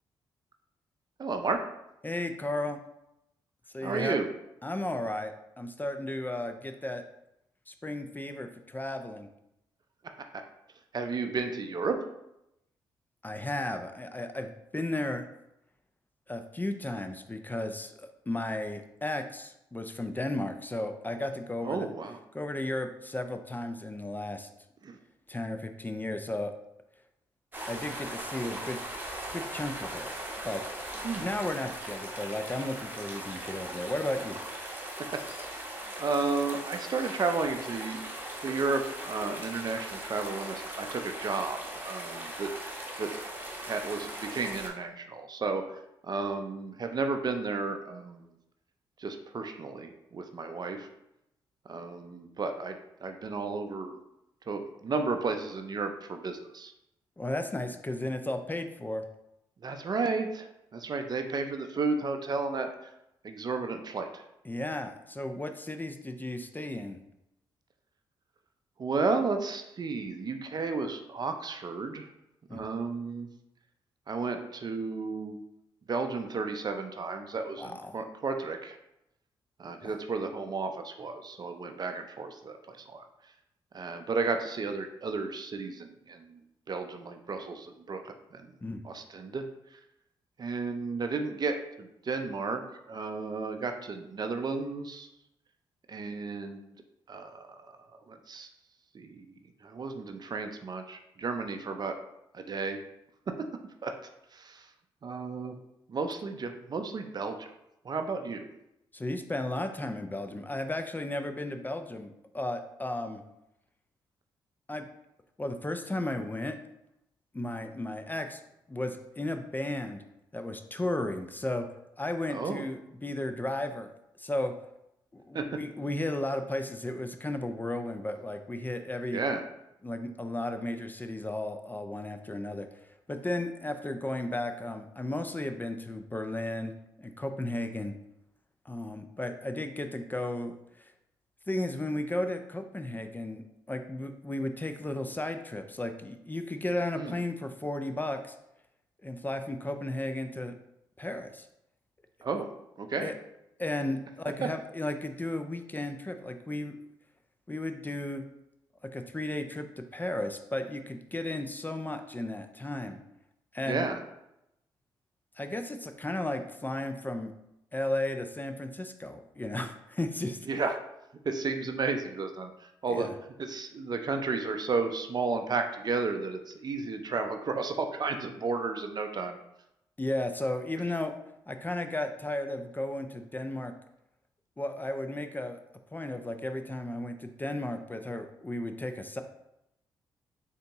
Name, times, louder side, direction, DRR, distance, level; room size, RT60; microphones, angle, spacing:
voice 1, 1.2-1.6 3.8-4.3 10.9-12.0 21.6-22.2 24.8-25.0 31.0-31.3 35.0-35.1 36.0-38.0 38.4-42.5 43.0-43.1 43.6-45.6 46.0-48.2 49.0-50.9 51.7-54.0 54.5-56.7 59.6-60.5 60.7-62.9 63.2-64.2 68.8-72.1 72.5-73.3 74.1-75.4 75.9-78.8 79.6-83.1 83.7-86.4 86.7-88.5 88.8-89.5 90.4-92.6 92.9-95.1 95.9-96.7 97.1-97.6 98.1-98.5 98.9-99.3 99.6-101.9 102.3-102.8 103.8-103.9 104.3-104.7 105.0-105.6 105.9-107.5 107.8-108.5 122.3-122.6 125.3-125.6 129.1-129.5 147.0-147.2 152.2-152.5 152.8-153.1 163.7-164.0 170.5-170.7 171.2-173.1 173.5-179.4, right 4 dB, 45° right, 6 dB, 0.5 m, -33 dB
voice 2, 2.0-2.8 3.7-4.2 4.6-7.0 7.7-9.3 13.2-15.3 16.3-21.9 22.3-24.5 25.3-26.5 27.7-28.8 29.3-30.1 30.4-30.6 31.1-34.4 57.2-59.0 64.4-67.0 72.5-72.7 77.6-78.0 79.8-79.9 88.6-88.8 108.9-113.2 114.7-114.8 115.4-116.6 117.3-118.4 118.7-120.0 120.3-121.7 122.0-123.9 124.2-124.5 125.1-129.2 129.8-132.7 133.1-136.7 137.0-137.9 138.7-140.9 141.5-148.3 149.0-150.5 151.0-151.5 153.0-153.1 153.6-156.7 157.5-158.2 158.9-163.0 163.5-163.9 165.4-167.3 167.7-170.4 172.9-173.2 180.0-181.1 181.5-183.7 184.6-185.6 185.9-189.2, left 1 dB, 20° left, 7 dB, 0.4 m, -34 dB
sound 1, 27.5-44.7, right 1 dB, 20° right, 0.9 m, -39 dB
3.8 x 2.8 x 3.5 m, 0.84 s
supercardioid pair, 50°, 10 cm